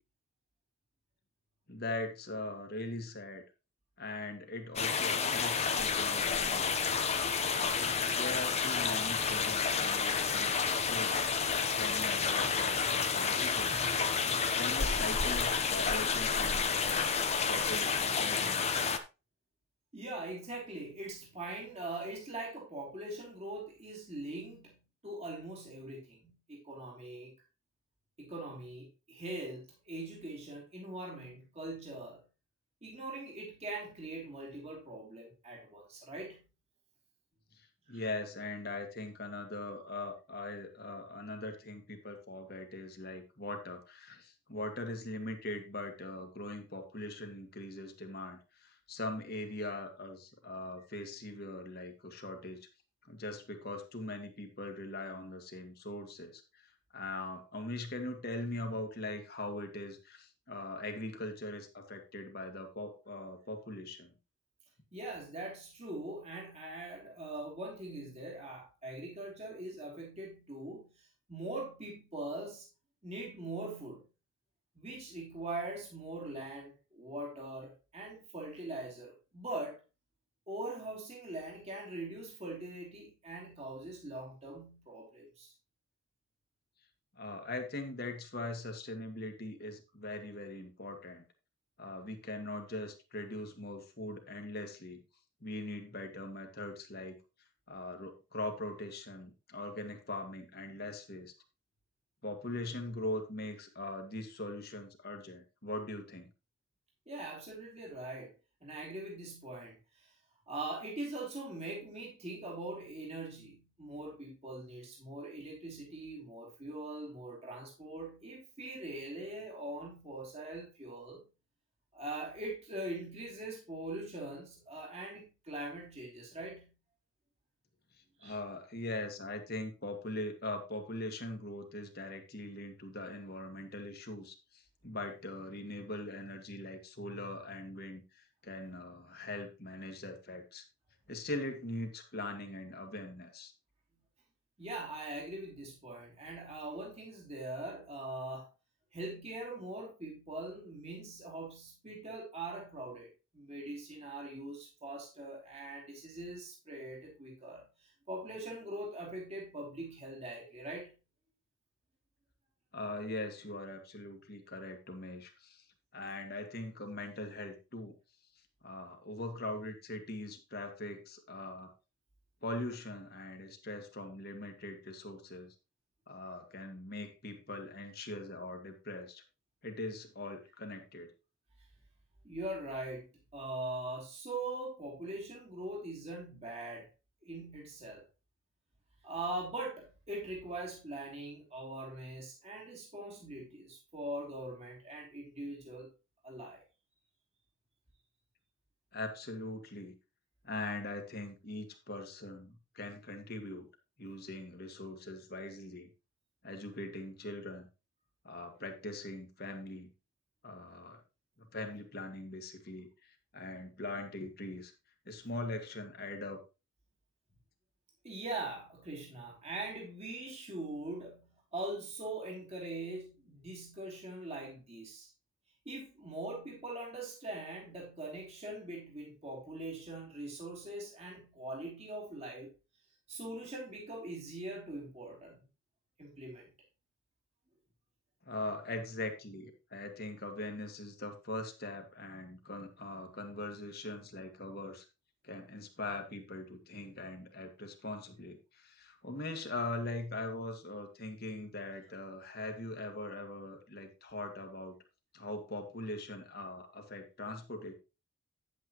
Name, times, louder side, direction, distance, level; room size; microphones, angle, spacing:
voice 1, 1.7-3.4 4.0-6.8 7.5-11.3 11.7-14.0 14.6-17.1 17.5-18.9 37.6-52.7 53.0-64.1 87.1-91.2 91.8-95.0 95.4-97.2 97.7-101.3 102.2-106.3 128.2-140.6 141.1-143.5 162.7-165.6 165.9-168.0 168.6-171.7 172.4-175.5 176.1-179.2 179.6-181.1 198.9-200.0 200.4-203.7 204.0-205.9 206.4-207.7 208.2-209.9 210.4-211.0 211.4-214.7 215.1-216.4 238.2-244.9 245.2-254.8 255.1-257.7, left 2 dB, 45° left, 1.9 m, -41 dB
sound 1, 4.8-19.0, left 5 dB, 30° left, 0.9 m, -30 dB
voice 2, 19.9-27.3 28.2-32.2 32.8-36.4 37.9-38.0 64.9-72.7 73.0-74.1 74.7-79.8 80.5-85.5 107.1-108.3 108.6-110.1 110.5-121.3 121.9-126.7 128.2-128.3 144.6-148.5 148.9-153.1 153.3-161.0 182.2-186.9 187.2-188.0 189.0-195.9 196.2-196.6 218.0-225.1 225.6-232.5 233.1-235.4 236.0-236.5, right 2 dB, 30° right, 3.0 m, -42 dB
10.0 x 8.6 x 3.1 m
head